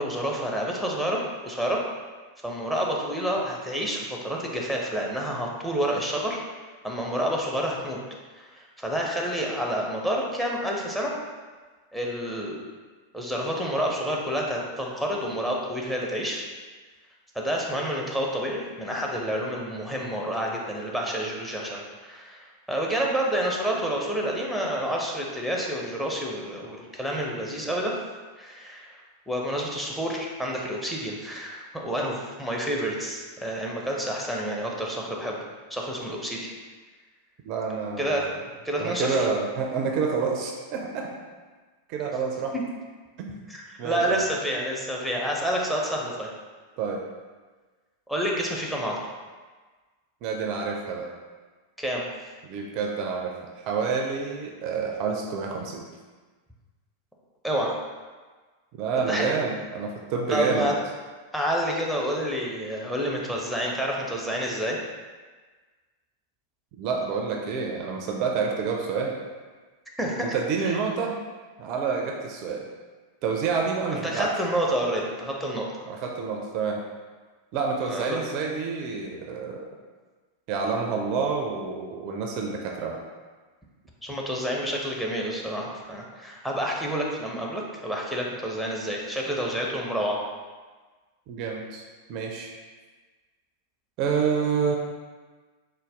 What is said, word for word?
وظرافها رقبتها صغيرة قصيرة، فأم طويلة هتعيش في فترات الجفاف لأنها هتطول ورق الشجر، أما أم رقبة صغيرة هتموت. فده هيخلي على مدار كام ألف سنة الزرافات أم رقب صغير كلها تنقرض وأم رقب طويل هي اللي تعيش. فده اسمه علم الانتقال الطبيعي، من أحد العلوم المهمة والرائعة جدا اللي بعشق الجيولوجيا عشانها. بجانب بقى الديناصورات والعصور القديمة، العصر الترياسي والجراسي والكلام اللذيذ أوي ده. وبمناسبة الصخور عندك الأوبسيديان one of my favorites، إن ما كانش أحسن يعني أكتر صخر بحبه، صخر اسمه الأوبسيديان. لا انا كده كده انا اتنين صفر. كده انا كده خلاص كده خلاص راح. لا ماشي. لسه فيها لسه فيها هسألك سؤال سهل. طيب طيب قول لي الجسم فيه كام عضلة؟ لا دي انا عارفها بقى، كام؟ دي بجد انا عارفها، حوالي آه، حوالي ستمية وخمسين. اوعى لا ده انا حلو. جامد، انا في الطب طب جامد. ما أعلي كده وقول لي قول لي متوزعين، تعرف متوزعين ازاي؟ لا بقول لك ايه، انا ما صدقت عرفت اجاوب سؤال. انت اديني النقطة على اجابة السؤال، التوزيعة دي بقى مش انت خدت بتاعتي. النقطة اوريدي، انت خدت النقطة. انا خدت النقطة تمام. لا آه، متوزعين كنت ازاي دي آه، يعلمها الله و- والناس اللي كاتبها. ثم متوزعين بشكل جميل الصراحة. ف- هبقى احكيه لك لما اقابلك، هبقى احكي لك متوزعين ازاي، شكل توزيعتهم روعة. جامد ماشي. أه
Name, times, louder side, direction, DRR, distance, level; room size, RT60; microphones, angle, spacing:
voice 1, 0.0-1.8 2.4-6.4 6.8-8.0 8.4-11.1 11.9-12.6 13.1-16.4 17.3-28.0 28.4-29.0 29.3-35.4 35.7-36.5 38.0-38.3 38.6-39.3 42.5-42.6 43.5-46.3 48.1-49.1 51.8-52.0 57.4-57.8 59.1-59.3 60.3-60.7 61.3-64.8 70.0-70.3 70.7-70.8 73.9-75.7 77.8-78.2 84.0-90.2, equal, ahead, -2 dB, 0.6 m, -29 dB
voice 2, 37.5-38.3 38.8-41.1 41.9-42.5 43.2-43.4 43.8-44.2 46.8-47.0 50.2-51.1 52.4-53.3 53.6-55.8 58.8-60.7 66.8-69.2 70.2-71.2 71.6-72.7 73.2-74.3 75.9-76.8 77.5-79.7 80.5-83.0 91.3-91.8 92.1-92.5 94.0-94.8, right 5 dB, 40° right, 1 dB, 0.4 m, -28 dB
4.0 x 2.2 x 3.4 m, 1.4 s
figure-of-eight pair, 90°, 0 cm